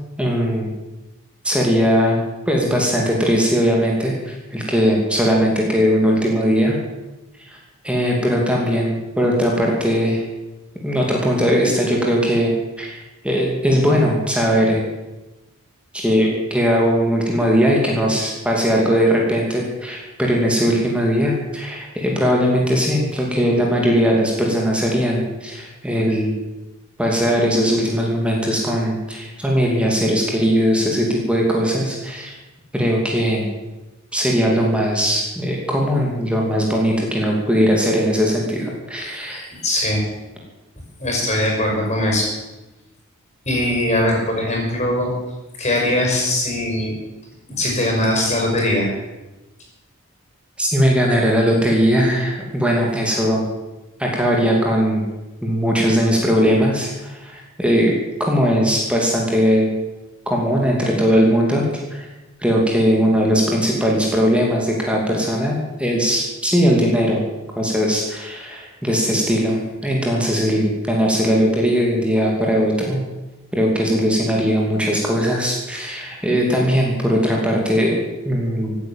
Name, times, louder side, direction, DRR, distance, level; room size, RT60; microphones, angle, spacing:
voice 1, 0.2-0.7 1.4-6.8 7.5-7.6 7.8-10.2 10.8-12.5 12.8-14.8 15.9-26.3 27.0-32.4 32.7-33.5 34.1-39.5 50.6-53.5 54.0-55.0 55.4-57.9 58.2-59.7 60.3-61.6 61.9-62.1 62.4-67.2 67.6-73.0 73.5-78.0 78.2-78.8, equal, 5° right, -1 dB, 2.6 m, -19 dB
voice 2, 39.3-40.0 41.0-42.3 43.4-45.1 45.6-47.0 47.5-48.9, left 1 dB, 30° left, 0 dB, 5.5 m, -21 dB
15.0 x 9.9 x 8.8 m, 1.0 s
head